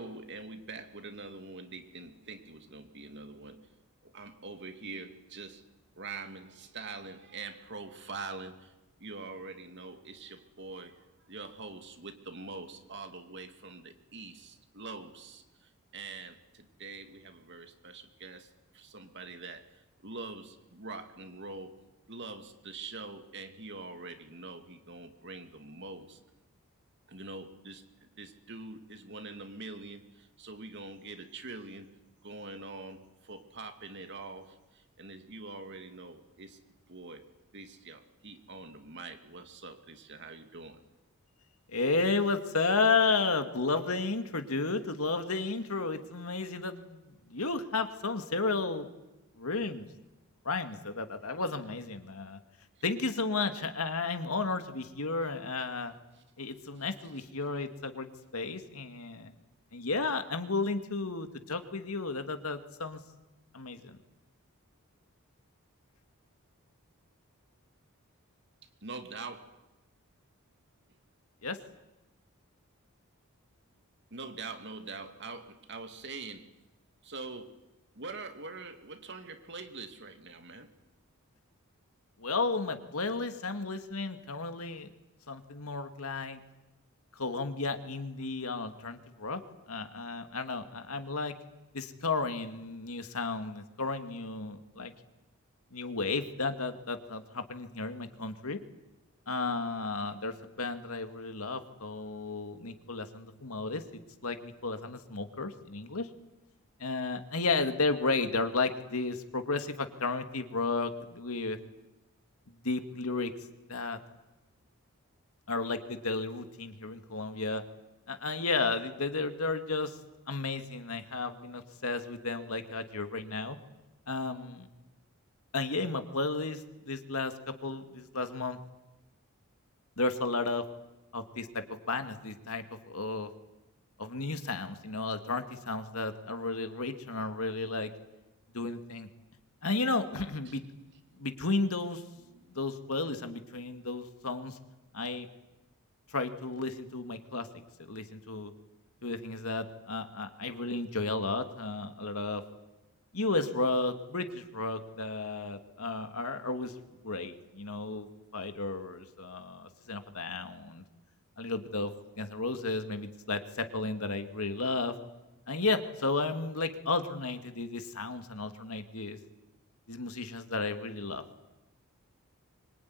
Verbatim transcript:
And we back with another one. They didn't think it was gonna be another one. I'm over here just rhyming, styling, and profiling. You already know it's your boy, your host with the most, all the way from the East, Los. And today we have a very special guest, somebody that loves rock and roll, loves the show, and he already know he gonna bring the most. You know, this this dude is one in a million, so we gonna get a trillion going on for popping it off. And as you already know, it's boy, Christian. He on the mic. What's up, Christian? How you doing? Hey, what's up? Love the intro, dude. Love the intro. It's amazing that you have some serial rhymes. Rhymes. That, that, that was amazing. Uh, thank you so much. I, I'm honored to be here. Uh, it's so nice to be here. It's a great space. And, and yeah, I'm willing to, to talk with you. That, that, that sounds amazing. No doubt. Yes? No doubt, no doubt. I, I was saying, so what are what are what's on your playlist right now, man? Well, my playlist, I'm listening currently something more like Colombia indie and alternative rock. Uh, uh, I don't know. I, I'm like discovering new sound, discovering new like new wave that that, that that's happening here in my country. Uh, there's a band that I really love called Nicolas and the Fumadores. It's like Nicolas and the Smokers in English. Uh, and yeah, they're great. They're like this progressive alternative rock with deep lyrics that are like the daily routine here in Colombia. Uh, and yeah, they- they're, they're just amazing. I have been obsessed with them like a year right now. Um, and yeah, in my playlist this last couple, this last month, there's a lot of of this type of bands, this type of of, of new sounds, you know, alternative sounds that are really rich and are really like doing things. And you know, be, between those those playlists and between those songs, I try to listen to my classics, listen to to the things that uh, uh, I really enjoy a lot, uh, a lot of U S rock, British rock that uh, are always great. You know, Fighters, uh, System of a Down, a little bit of Guns N' Roses, maybe it's Led Zeppelin that I really love. And yeah, so I'm like alternating these these sounds and alternate these these musicians that I really love.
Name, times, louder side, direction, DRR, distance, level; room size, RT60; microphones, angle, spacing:
voice 1, 0.0-3.7 4.0-5.6 6.0-8.7 9.0-21.8 22.1-26.2 27.1-27.8 28.2-31.9 32.2-36.6 36.9-37.3 37.5-40.8 51.2-51.5 68.8-69.5 74.1-76.5 77.0-77.6 77.9-80.7 140.5-140.6 142.3-142.5, right 3 dB, 55° right, 7 dB, 2.5 m, -44 dB
voice 2, 41.7-47.0 47.3-48.9 49.4-49.9 50.4-52.4 52.8-55.9 56.4-59.3 59.7-63.0 63.5-64.0 71.4-71.6 82.2-84.9 85.3-86.4 87.2-89.4 89.7-91.3 91.7-94.9 95.7-98.6 99.3-103.8 104.2-106.1 106.8-111.6 112.6-113.3 113.7-114.0 115.5-117.6 118.1-120.0 120.3-123.6 124.1-124.7 125.5-128.6 130.0-130.7 131.1-133.3 134.0-137.9 138.5-139.1 139.6-140.6 141.2-142.0 142.5-144.6 144.9-145.3 146.1-147.5 147.8-148.5 149.0-152.4 153.1-156.8 157.0-158.1 158.3-160.8 161.4-165.0 165.5-169.2 169.9-171.2, left 3 dB, 75° left, 8 dB, 2.2 m, -33 dB
25.0 x 24.0 x 9.7 m, 1.0 s
head